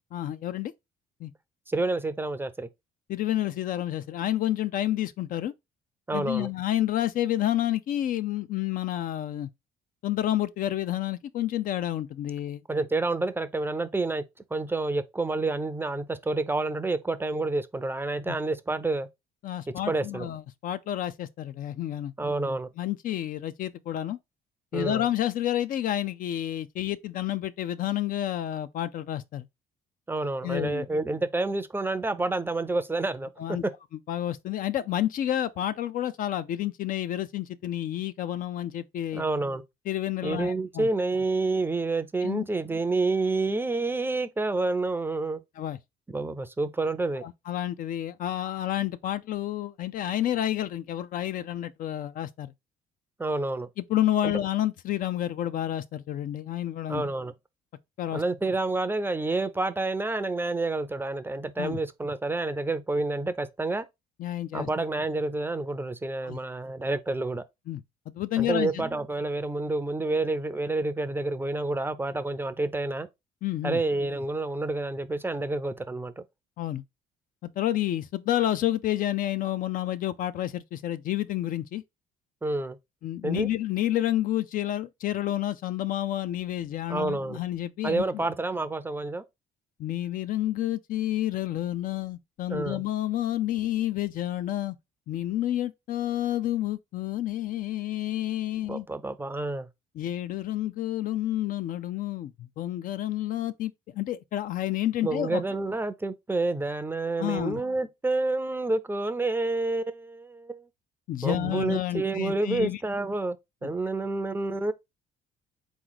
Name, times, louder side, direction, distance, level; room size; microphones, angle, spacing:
voice 1, 0.1-0.7 1.2-1.3 3.1-5.5 6.1-9.5 10.0-12.6 18.3-18.4 19.4-22.1 22.8-24.2 24.7-29.5 30.4-30.9 33.4-33.6 34.1-39.2 39.9-40.9 42.2-42.4 45.6-45.8 47.2-52.5 53.8-57.0 58.0-58.2 61.6-61.8 64.2-64.7 66.2-66.4 67.7-67.8 68.1-68.7 73.4-73.8 76.6-76.8 77.4-81.8 83.0-88.2 89.8-94.8 95.1-98.9 100.0-105.4 107.2-107.6 111.1-112.8, left 12 dB, 55° left, 0.4 m, -29 dB
voice 2, 1.7-2.7 6.1-6.5 12.7-14.2 14.5-19.1 19.9-20.3 22.2-22.7 24.7-25.1 30.1-33.6 39.1-39.6 40.2-45.4 46.1-47.2 53.2-53.7 54.2-54.3 56.9-57.3 58.1-63.9 64.5-67.4 68.4-73.1 73.6-76.2 82.4-82.8 83.2-83.5 86.9-87.4 87.8-89.2 92.5-92.8 98.7-99.7 105.0-110.7 111.2-113.4 113.6-114.7, right 2 dB, 15° right, 0.5 m, -29 dB
3.9 x 3.1 x 3.9 m
cardioid pair, 110°, 17 cm